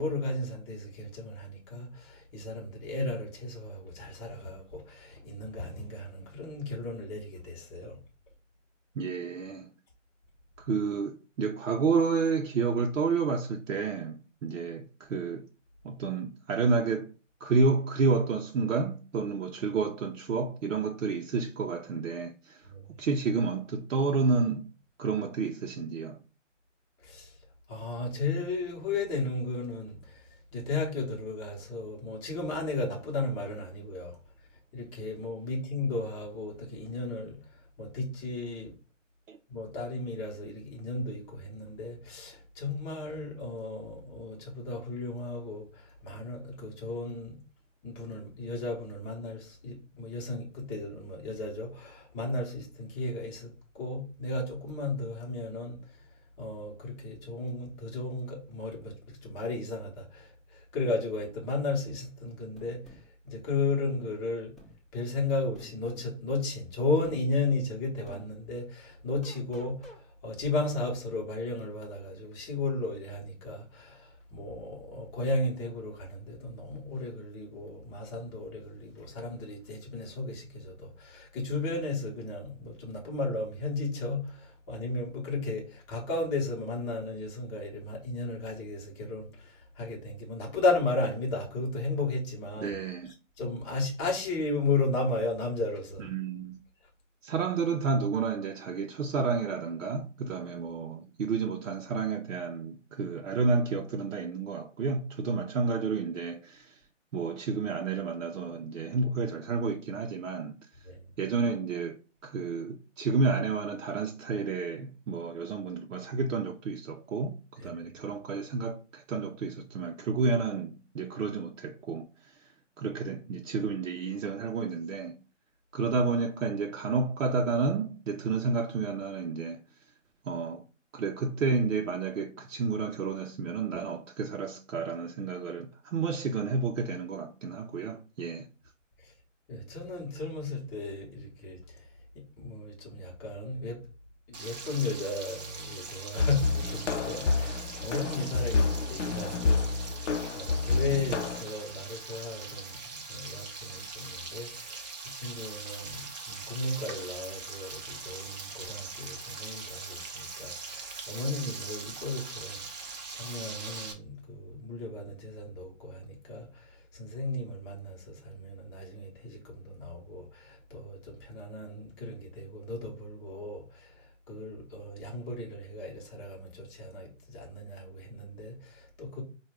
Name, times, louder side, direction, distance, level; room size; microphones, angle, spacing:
voice 1, 0.0-8.0 22.7-23.0 27.0-27.4 27.7-34.2 34.7-38.7 39.5-47.4 47.8-56.0 56.4-64.5 64.9-92.7 93.4-96.1 110.9-111.0 117.6-117.7 139.0-139.1 139.5-141.8 142.1-143.8 144.3-150.0 150.3-179.2, left 2 dB, 15° left, 0.9 m, -34 dB
voice 2, 9.0-9.7 10.6-15.5 15.8-17.1 17.4-22.7 23.0-24.7 25.0-26.2 39.3-39.4 92.6-93.1 96.1-96.6 97.2-106.8 107.1-110.6 111.2-125.2 125.7-129.6 130.2-130.6 130.9-138.5, right 4 dB, 70° right, 0.6 m, -30 dB
sound 1, 62.6-63.0 64.6-64.8 65.5-66.1 67.0-67.2 68.1-68.2 69.2-70.0, right 1 dB, ahead, 0.5 m, -50 dB
Frying (food), 144.3-163.9, right 4 dB, 35° right, 0.7 m, -42 dB
sound 2, 146.2-151.4, left 4 dB, 65° left, 0.6 m, -29 dB
4.6 x 2.2 x 3.2 m
hypercardioid pair, 140°, 38 cm